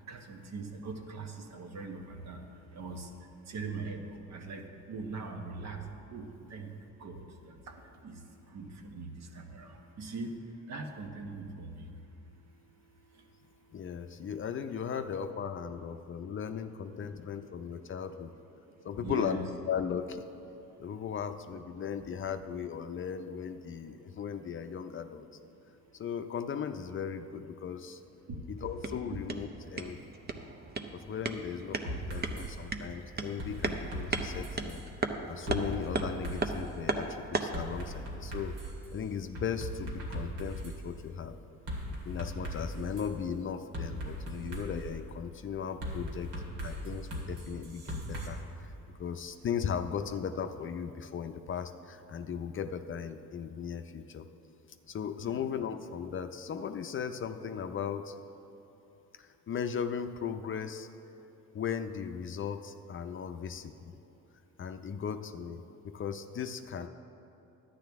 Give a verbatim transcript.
I got some things. I got to classes. I was running up and down. I was tearing my head up. I was like, oh, now I'm relaxed. Oh, thank God that is good for me this time around. You see, that's contentment for me. Yes, you, I think you had the upper hand of um, learning contentment from your childhood. Some people are, Yes, are lucky. Some people have to maybe learn the hard way or learn when the when they are young adults. So contentment is very good because it also removes envy. Because when there is no contentment, sometimes envy can begin to set in, and so many other negative uh, attributes alongside it. So I think it's best to be content with what you have, in as much as it might not be enough then, but you know, you know that you're a continual project and things will definitely get better because things have gotten better for you before in the past and they will get better in, in the near future. So so moving on from that, somebody said something about measuring progress when the results are not visible. And it got to me because this can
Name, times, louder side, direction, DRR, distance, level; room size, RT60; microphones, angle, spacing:
voice 1, 0.1-2.4 2.8-3.1 3.5-4.6 4.9-5.8 6.1-6.2 6.5-6.7 7.0-7.1 7.7-7.8 8.0-8.2 8.5-9.7 10.0-10.3 10.7-11.8 19.0-19.4 55.2-55.4, right 3 dB, 60° right, 3 dB, 1.2 m, -40 dB
voice 2, 13.7-18.3 18.8-19.4 19.7-20.2 20.8-25.3 25.9-28.0 28.5-30.0 30.9-34.8 35.2-38.6 38.9-41.4 42.0-46.3 46.6-48.7 49.0-54.3 54.9-58.1 59.2-60.9 61.5-63.9 64.6-66.9, left 7 dB, 40° left, 8 dB, 0.5 m, -37 dB
sound 1, 28.6-37.7, right 3 dB, 35° right, 0.7 m, -37 dB
sound 2, 31.8-32.5 33.4-34.8 35.5-36.6 37.5-38.8 39.3-40.8 41.7-43.1 43.7-44.9 45.8-48.3, equal, 85° right, 2.1 m, -38 dB
12.0 x 9.8 x 3.5 m, 3.0 s
cardioid pair, 90°, 30 cm